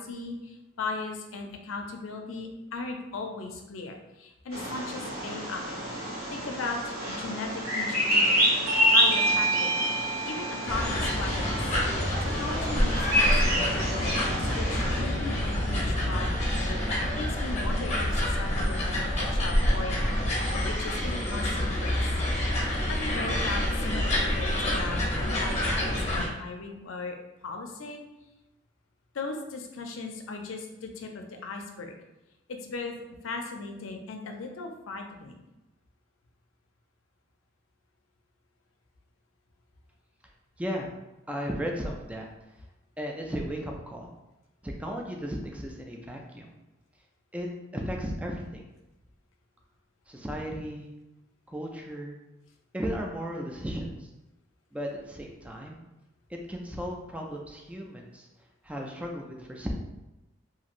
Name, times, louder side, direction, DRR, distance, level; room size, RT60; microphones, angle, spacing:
voice 1, 0.0-8.3 8.9-9.8 10.2-11.6 12.2-20.2 20.5-22.1 22.9-27.2 27.4-28.1 29.1-32.0 32.5-32.9 33.2-35.4, left 3 dB, 80° left, 3 dB, 0.5 m, -37 dB
Bird vocalization bird call bird song, 4.5-15.0, equal, 50° right, 0.9 m, -28 dB
Bell / Doorbell, 8.7-13.9, right 3 dB, 80° right, 0.5 m, -33 dB
sound 1, 10.6-26.3, left 1 dB, 35° left, 0.8 m, -27 dB
voice 2, 40.6-40.9 41.3-42.3 43.0-44.1 44.6-46.5 47.3-47.5 47.7-48.6 50.1-50.9 51.5-52.2 52.7-54.1 54.7-55.8 56.3-58.3 58.6-59.7, equal, 5° right, 0 dB, 0.3 m, -35 dB
2.9 x 2.6 x 2.5 m, 0.97 s
head